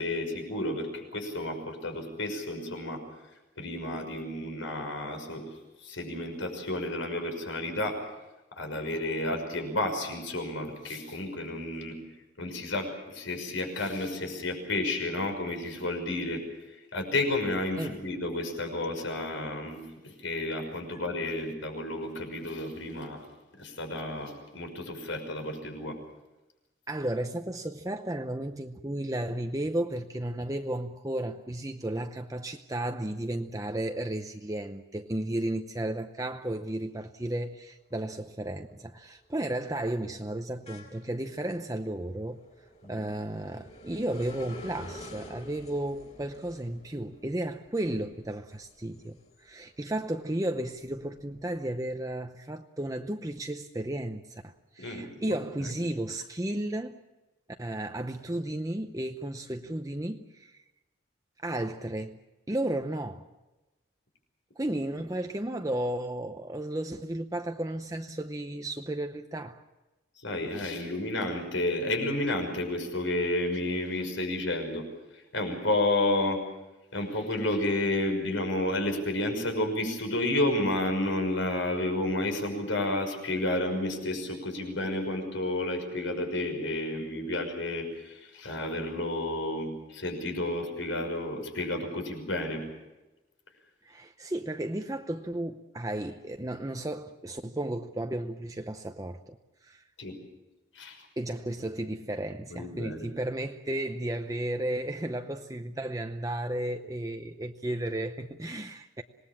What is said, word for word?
sicuro, perché questo mi ha portato spesso, insomma, prima di una sedimentazione della mia personalità, ad avere alti e bassi, insomma, perché comunque non, non si sa se si è carne o se si è pesce, no? Come si suol dire. A te come ha influito questa cosa? Che a quanto pare, da quello che ho capito da prima, è stata molto sofferta da parte tua. Allora, è stata sofferta nel momento in cui la vivevo perché non avevo ancora acquisito la capacità di diventare resiliente, quindi di riniziare da capo e di ripartire dalla sofferenza. Poi in realtà io mi sono resa conto che a differenza loro, eh, io avevo un plus, avevo qualcosa in più ed era quello che dava fastidio. Il fatto che io avessi l'opportunità di aver fatto una duplice esperienza. Io acquisivo skill, eh, abitudini e consuetudini altre, loro no. Quindi in un qualche modo l'ho sviluppata con un senso di superiorità. Sai, è illuminante, è illuminante questo che mi, mi stai dicendo. È un po', è un po' quello che, diciamo, è l'esperienza che ho vissuto io, ma non l'avevo mai saputa spiegare a me stesso così bene quanto l'hai spiegata te, e mi piace eh, averlo sentito spiegato, spiegato così bene. Sì, perché di fatto tu hai, eh, no- non so, suppongo che tu abbia un duplice passaporto Sì, e già questo ti differenzia, quindi ti bene. permette di avere la possibilità di andare e, e chiedere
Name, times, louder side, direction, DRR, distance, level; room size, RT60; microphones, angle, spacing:
voice 1, 0.0-3.0 3.6-5.4 5.8-8.0 8.6-12.0 12.4-16.4 16.7-23.3 23.6-25.9 42.8-43.0 54.8-55.7 70.2-74.8 75.1-76.4 76.9-92.6 100.0-100.2 100.7-101.1 102.5-103.1, left 1 dB, 85° left, 5 dB, 5.9 m, -31 dB
voice 2, 26.9-42.4 42.9-57.0 57.6-60.6 61.4-62.2 62.5-63.2 64.6-69.6 93.8-99.8 101.2-109.0, right 1 dB, 15° right, 5 dB, 0.7 m, -34 dB
sound 1, 37.7-38.1 38.5-49.8 50.2-51.9, left 2 dB, 35° left, 5.0 m, -50 dB
26.5 x 19.5 x 7.3 m, 1.1 s
head